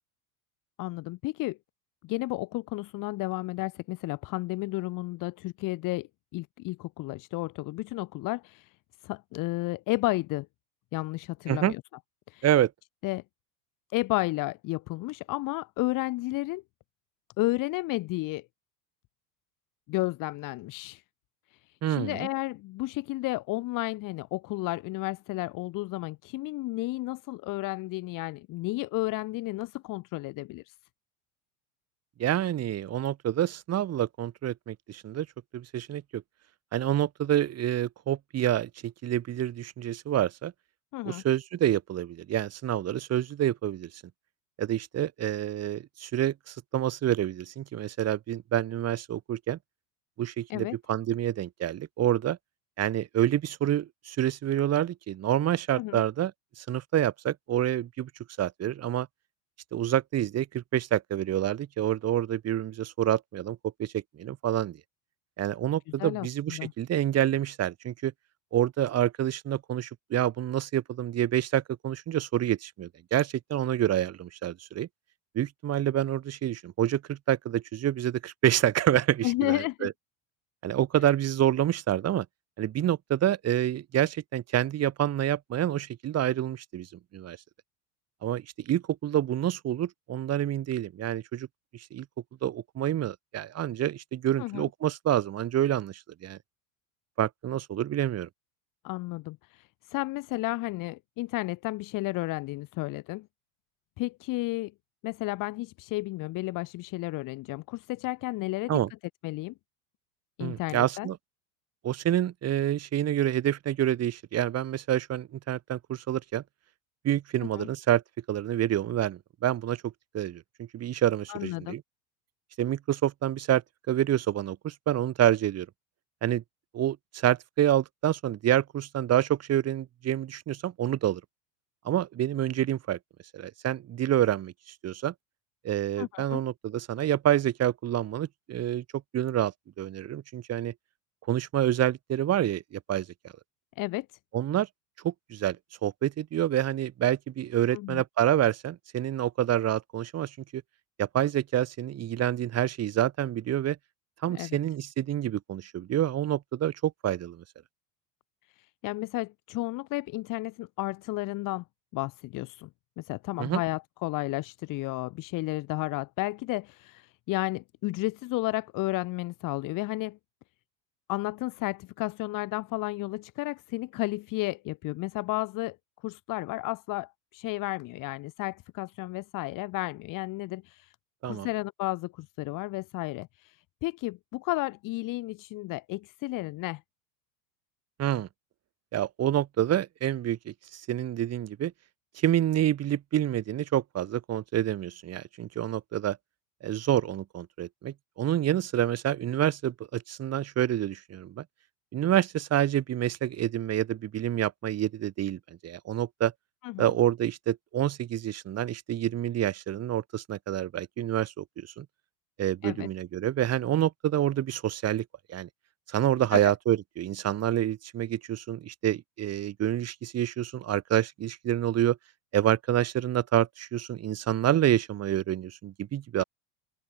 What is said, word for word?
Anladım. Peki, gene bu okul konusundan devam edersek mesela pandemi durumunda Türkiye'de ilk ilkokullar, işte, ortaokul, bütün okullar sa eee, EBA'ydı yanlış Hı hı. hatırlamıyorsam. Evet. Eee, EBA'yla yapılmış ama öğrencilerin öğrenemediği gözlemlenmiş. Şimdi Hımm. eğer bu şekilde online, hani, okullar, üniversiteler olduğu zaman kimin neyi nasıl öğrendiğini, yani, neyi öğrendiğini nasıl kontrol edebiliriz? Yani, o noktada sınavla kontrol etmek dışında çok da bir seçenek yok. Hani, o noktada, eee, kopya çekilebilir düşüncesi varsa Hı bu hı. sözlü de yapılabilir. Yani, sınavları sözlü de yapabilirsin ya da, işte, eee, süre kısıtlaması verebilirsin ki mesela bin ben üniversite okurken bu şekilde bir Evet. pandemiye denk geldik. Orada, yani, öyle bir soru süresi veriyorlardı ki normal Hı hı. şartlarda sınıfta yapsak oraya bir buçuk saat verir ama, işte, uzaktayız diye kırk beş dakika veriyorlardı ki orada orada birbirimize soru atmayalım, kopya çekmeyelim falan diye. Yani, o Güzel noktada bizi bu aslında. şekilde engellemişlerdi. Çünkü orada arkadaşınla konuşup, "Ya, bunu nasıl yapalım?" diye beş dakika konuşunca soru yetişmiyordu. Yani gerçekten ona göre ayarlamışlardı süreyi. Büyük ihtimalle ben orada şey düşündüm, hoca kırk dakikada çözüyor, bize de kırk beş dakika vermiş gibi, hani, böyle. Hani, o kadar bizi zorlamışlardı ama, hani, bir noktada, eee, gerçekten kendi yapanla yapmayan o şekilde ayrılmıştı bizim üniversitede. Ama, işte, ilkokulda bu nasıl olur ondan emin değilim. Yani, çocuk, işte, ilkokulda okumayı mı yani, anca, işte, Hı görüntülü hı. okuması lazım. Anca öyle anlaşılır, yani. Farklı nasıl olur bilemiyorum. Anladım. Sen mesela, hani, internetten bir şeyler öğrendiğini söyledin. Peki, mesela ben hiçbir şey bilmiyorum, belli başlı bir şeyler öğreneceğim. Kurs seçerken nelere Tamam. dikkat etmeliyim Hımm. Ya, internetten? aslında o senin, eee, şeyine göre, hedefine göre değişir. Yani, ben mesela şu an internetten kurs alırken büyük Hı hı. firmaların sertifikalarını veriyor mu, vermiyor mu? Ben buna çok dikkat ediyorum. Çünkü bir iş arama Anladım. sürecindeyim. İşte, Microsoft'tan bir sertifika veriyorsa bana o kurs, ben onu tercih ediyorum. Hani, o sertifikayı aldıktan sonra diğer kurstan daha çok şey öğreneceğimi düşünüyorsam onu da alırım. Ama benim önceliğim farklı mesela. Sen dil öğrenmek istiyorsan, Hı eee, ben hı. o noktada sana yapay zekâ kullanmanı, eee, çok gönül rahatlığıyla öneririm. Çünkü, hani, konuşma özellikleri var ya yapay zekâların, Evet. onlar çok güzel sohbet ediyor ve, hani, belki bir Hı öğretmene hı. para versen seninle o kadar rahat konuşamaz. Çünkü yapay zekâ senin ilgilendiğin her şeyi zaten biliyor ve tam senin Evet. istediğin gibi konuşabiliyor. O noktada çok faydalı mesela. Ya, mesela çoğunlukla hep internetin artılarından bahsediyorsun. Mesela Hı tamam, hı. hayat kolaylaştırıyor, bir şeyleri daha rahat belki de, yani, ücretsiz olarak öğrenmeni sağlıyor ve, hani, anlattığın sertifikasyonlardan falan yola çıkarak seni kalifiye yapıyor. Mesela bazı kurslar var, asla şey vermiyor, yani, sertifikasyon vesaire vermiyor. Yani, nedir? Tamam. Coursera'nın bazı kursları var vesaire. Peki, bu kadar iyiliğin içinde eksileri ne? Hıı. Ya, o noktada en büyük eksisi senin dediğin gibi kimin neyi bilip bilmediğini çok fazla kontrol edemiyorsun, yani. Çünkü o noktada, eee, zor onu kontrol etmek. Onun yanı sıra mesela üniversite b açısından şöyle de düşünüyorum ben. Üniversite sadece bir meslek edinme ya da bir bilim yapma yeri de değil bence ya. O nokta Hı da hı. orada, işte, on sekiz yaşından, işte, yirmili yaşlarının ortasına kadar belki üniversite okuyorsun, eee, Evet. bölümüne göre ve, hani, o noktada orada bir sosyallik var. Yani, sana orada Tabii. hayatı öğretiyor. İnsanlarla iletişime geçiyorsun, işte, eee, gönül ilişkisi yaşıyorsun, arkadaşlık ilişkilerin oluyor, ev arkadaşlarınla tartışıyorsun, insanlarla yaşamayı öğreniyorsun gibi gibi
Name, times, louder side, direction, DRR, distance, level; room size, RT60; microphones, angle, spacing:
voice 1, 0.8-1.6 2.0-8.8 9.0-10.5 10.9-11.8 12.3-12.5 13.0-13.2 13.9-16.6 17.4-18.5 19.9-21.0 21.5-30.7 40.9-41.2 50.5-50.7 55.8-56.0 66.0-66.7 79.2-79.9 94.4-94.7 98.8-103.3 104.0-104.7 105.0-108.8 109.2-109.5 110.4-111.1 117.5-117.7 121.3-121.8 136.0-136.4 143.8-144.2 147.7-148.0 154.3-154.6 158.6-161.6 161.9-162.7 163.0-170.2 171.1-175.8 176.0-181.0 181.2-186.8 206.6-206.9 212.6-212.9 216.3-216.5 226.2-226.3, left 20 dB, 45° left, 1.0 m, -32 dB
voice 2, 21.8-22.3 32.2-35.3 35.5-36.2 36.7-40.5 41.0-43.9 44.6-49.6 50.2-52.4 52.8-56.3 56.6-58.1 58.4-59.1 59.7-64.8 65.4-68.1 68.5-74.9 75.3-79.9 80.6-82.2 82.6-87.4 88.2-91.5 91.7-92.0 92.4-96.4 97.2-98.3 108.7-108.9 110.4-111.2 111.8-116.4 117.0-118.0 118.3-121.8 122.6-123.6 123.9-125.7 126.2-126.4 126.7-131.2 131.8-133.0 133.3-135.1 135.6-138.8 139.1-140.7 141.3-143.1 144.3-144.7 145.0-145.6 145.8-150.6 151.0-153.8 154.2-157.4 163.4-163.6 181.2-181.5 188.0-188.3 188.9-191.7 192.1-196.2 196.6-201.4 201.9-206.3 206.8-211.9 212.4-215.5 215.9-222.0 222.3-226.2, right 12 dB, 30° right, 1.6 m, -27 dB
open air
hypercardioid pair, 105°, 47 cm